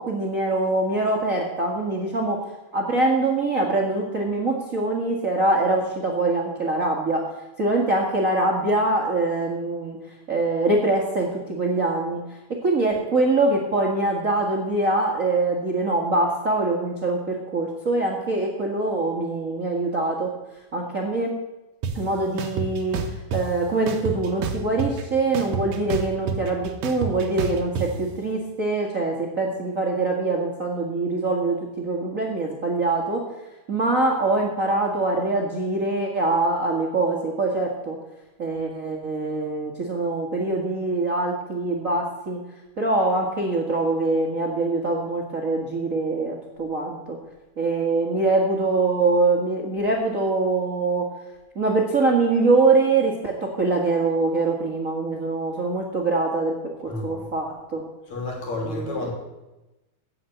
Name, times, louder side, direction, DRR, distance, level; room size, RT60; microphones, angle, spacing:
voice 1, 0.0-2.4 2.7-7.2 7.6-10.0 10.3-12.2 12.6-20.3 20.7-21.3 21.9-23.0 23.3-33.2 33.7-38.0 38.4-42.4 42.8-47.2 47.6-51.0 51.5-56.5 56.8-57.8 58.6-59.0, right 2 dB, 80° right, 0 dB, 0.7 m, -23 dB
sound 1, 21.8-21.9 22.4-23.4 23.9-25.0 25.3-27.9, right 6 dB, 60° right, 2.2 m, -28 dB
voice 2, 56.9-57.2 58.1-59.1, left 2 dB, 50° left, 0 dB, 4.1 m, -31 dB
16.5 x 7.0 x 7.9 m, 1.0 s
omnidirectional pair, 4.4 m